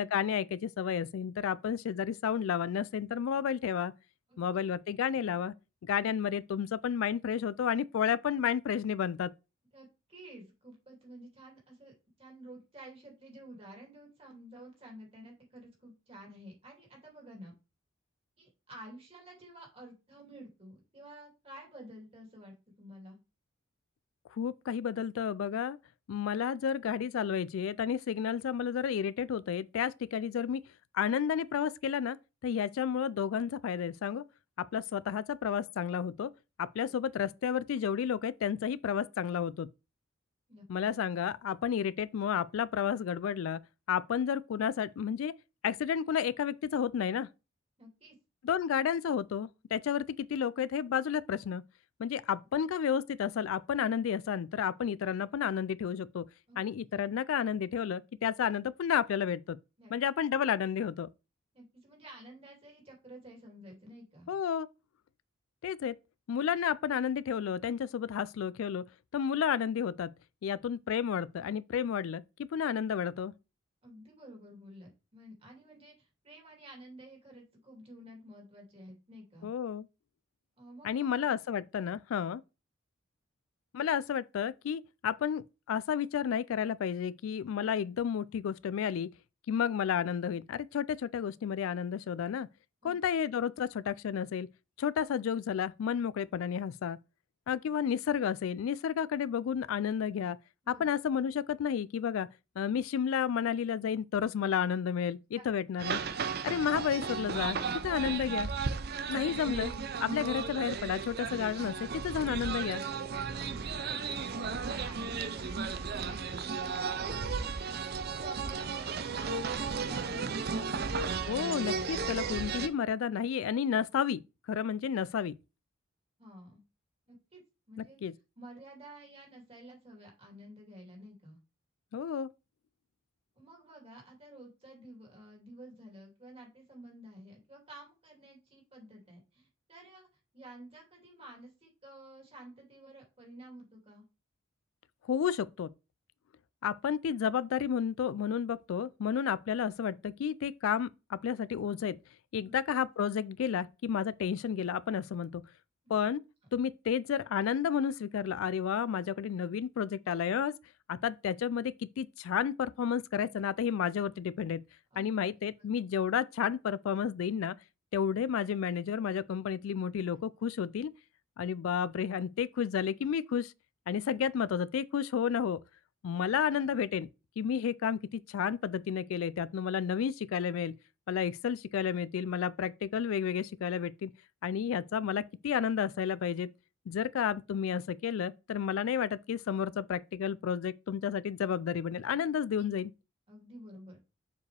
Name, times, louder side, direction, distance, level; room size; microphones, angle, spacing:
voice 1, 0.0-3.9 4.4-5.5 5.8-9.3 24.4-25.8 26.1-30.6 30.9-32.2 32.4-34.2 34.6-36.3 36.6-39.7 40.7-43.6 43.9-45.3 45.6-47.3 48.4-51.6 52.0-56.2 56.6-59.6 59.9-61.1 64.3-64.7 65.6-66.0 66.3-68.8 69.1-70.1 70.4-73.3 79.4-79.9 80.8-82.4 83.7-89.1 89.5-92.5 92.8-94.5 94.8-97.0 97.5-100.4 100.7-102.3 102.6-106.0 106.4-107.6 107.8-108.5 109.1-109.7 110.0-112.8 121.3-124.2 124.5-125.4 128.0-128.1 131.9-132.3 145.1-145.7 146.6-152.0 152.3-155.4 155.9-156.2 156.5-160.5 160.9-164.6 165.0-167.6 167.9-170.9 171.4-173.5 173.9-175.6 176.0-177.1 177.4-180.8 181.1-184.1 184.4-186.5 186.9-192.9, left 8 dB, 85° left, 0.3 m, -31 dB
voice 2, 9.7-11.9 12.2-17.5 18.4-23.2 40.5-40.6 47.8-48.2 56.5-56.6 59.8-59.9 61.5-64.3 73.8-79.5 80.6-81.1 92.8-93.0 100.7-100.9 105.4-105.5 113.4-121.1 126.2-126.6 127.1-128.0 128.4-131.4 133.4-140.1 140.3-144.0 152.4-152.5 155.8-155.9 164.9-165.1 174.1-174.2 193.3-194.0, right 1 dB, 30° right, 2.6 m, -51 dB
sound 1, 105.8-122.7, right 5 dB, 50° right, 0.6 m, -35 dB
6.8 x 4.7 x 3.3 m
head